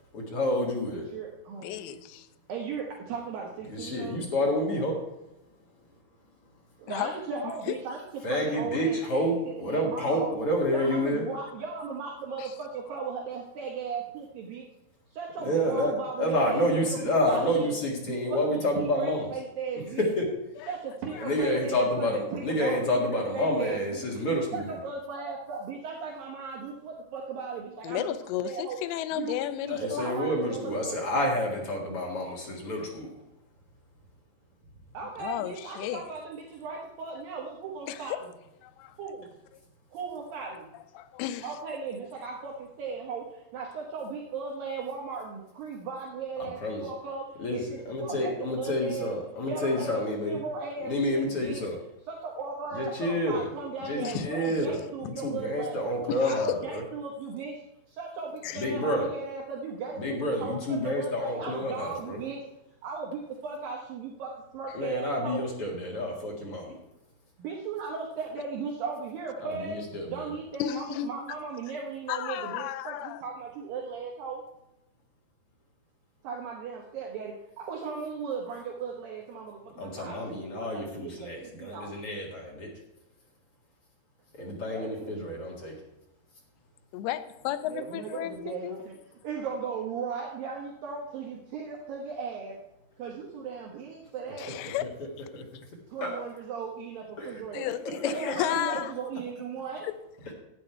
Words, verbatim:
What, how old you is? Bitch. And you're talking about sixteen. Shit, you started with me, ho. Faggot, bitch, hoe, whatever, punk, whatever the hell you is. Y'all on off the motherfucking phone with that fag ass pussy, bitch. Shut your yeah, that, that's how I know you. Ah, I know you sixteen. Why are we talking about mamas? Nigga ain't talking about a nigga ain't talking about a mama ass since middle school. Middle school, sixteen ain't no damn middle school. I didn't say it was middle school. I said I haven't talked about mama since middle school. Okay, oh shit. I'm talking about them bitches right the fuck now. Who gonna stop me? Who? Who gonna stop me? Okay, then, just like I fucking said, ho. Now shut your big ugly ass Walmart and Creek body head ass. Listen, I'm gonna tell you, I'm gonna tell you something. I'm gonna tell you something, Mimi. Mimi, let me tell you something. Just chill. Just chill. You too gangster on Clubhouse, bro. Big brother. Big brother, you too gangster on Clubhouse, bro. I will beat the fuck out you, you fucking smart. Man, I'll be your stepdad. I'll fuck your mama. Bitch, you not no stepdaddy. You over here, I'll be your stepdad. Don't need that mama. My mama never need no nigga. Bitch, you talking about you ugly asshole. Talking about the damn stepdaddy. I wish my mama would bring your ugly ass to my motherfucker. I'm talking about eating all your food snacks, guns and everything, bitch. Anything in the refrigerator, I'm taking. What? Fuck up the refrigerator, nigga? It's gonna go right down your throat to your tip to your ass. Cause you too damn big for that. twenty-one years old eating up a refrigerator. You gonna eat it in one.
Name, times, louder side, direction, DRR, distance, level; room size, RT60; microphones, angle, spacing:
voice 1, 0.1-1.0 3.7-4.9 8.2-11.2 15.4-15.9 16.2-19.3 20.0-20.2 21.2-24.8 29.7-33.1 46.4-46.8 47.4-50.4 50.8-51.8 52.7-53.5 53.9-56.8 58.5-59.1 60.0-62.2 64.7-66.7 69.4-70.3 79.8-82.7 84.4-85.7 95.3-95.4 96.0-96.2 97.2-97.4 98.3-98.4, left 1 dB, 45° left, -1 dB, 2.2 m, -29 dB
voice 2, 0.9-2.0 2.5-4.4 4.7-4.8 6.8-10.3 10.7-14.7 15.1-16.9 17.3-17.7 18.1-20.1 20.7-24.1 24.5-28.1 28.4-28.8 29.1-29.4 29.6-31.3 34.9-38.3 39.0-39.3 39.9-40.7 41.4-49.1 49.4-51.6 52.1-55.9 56.3-57.6 57.9-62.4 62.8-65.5 67.4-69.8 70.1-74.4 76.2-80.2 80.6-82.0 84.6-85.1 87.6-92.5 93.0-94.5 95.9-97.7 98.1-99.9, right 5 dB, 65° right, -1 dB, 2.7 m, -37 dB
voice 3, 1.6-2.3 6.9-7.1 12.4-12.5 20.6-20.7 21.1-21.3 27.8-30.2 35.2-36.1 37.9-38.2 38.6-38.9 41.0-41.5 54.0-54.3 56.1-56.5 58.4-58.6 70.6-71.1 72.1-73.2 86.9-88.8 94.4-94.9 97.5-98.9 99.8-99.9, left 12 dB, 80° left, 10 dB, 2.5 m, -33 dB
12.0 x 8.7 x 4.5 m, 0.90 s
omnidirectional pair, 4.8 m